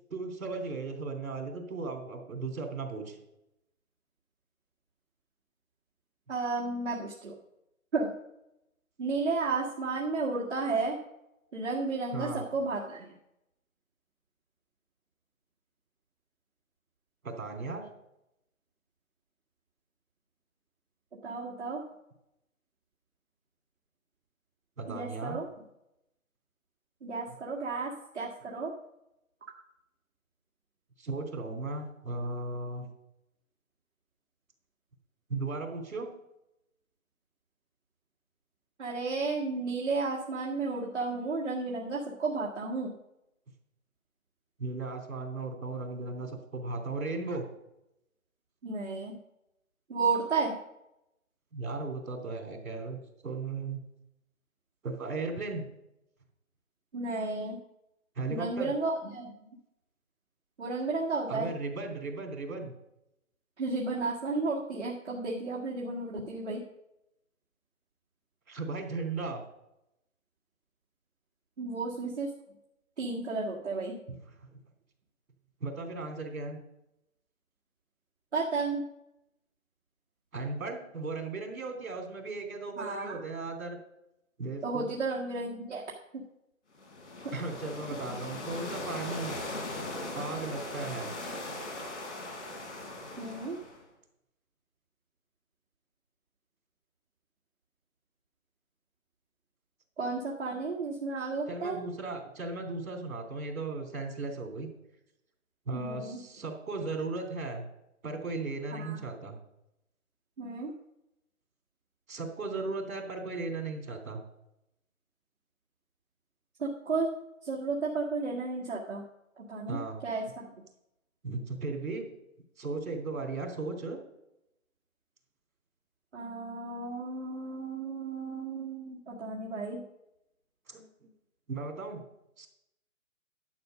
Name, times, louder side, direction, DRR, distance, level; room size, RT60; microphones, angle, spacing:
voice 1, 0.1-3.2 12.1-12.5 17.2-17.8 24.8-25.4 31.0-32.9 35.3-36.1 44.6-47.5 51.5-53.8 54.8-55.6 58.2-58.7 61.3-62.7 68.5-69.4 74.4-74.6 75.6-76.6 80.3-83.8 84.4-84.9 87.3-89.4 90.1-91.1 101.5-104.7 105.7-107.7 108.0-109.4 112.1-114.2 119.7-120.0 121.2-122.1 122.6-124.0 130.7-130.8 131.5-132.0 132.4-132.5, right 3 dB, 75° right, 3 dB, 3.1 m, -36 dB
voice 2, 6.3-7.3 7.9-8.1 9.0-11.0 11.5-13.1 21.2-21.8 24.9-25.5 27.0-28.7 38.8-42.9 48.6-49.2 49.9-50.5 56.9-57.6 58.3-59.3 60.6-61.5 63.6-66.6 71.6-72.3 73.0-74.0 78.3-78.8 82.8-83.2 84.6-85.8 86.1-86.2 93.2-93.6 100.0-101.8 105.7-106.2 108.8-109.0 110.4-110.7 116.6-117.1 117.4-119.0 119.4-120.5 126.1-129.8, right 3 dB, 55° right, -5 dB, 1.8 m, -33 dB
Ocean Wave, 86.8-93.8, left 2 dB, 55° left, 3.7 m, -39 dB
11.0 x 5.0 x 6.5 m, 0.84 s
hypercardioid pair, 170°, 42 cm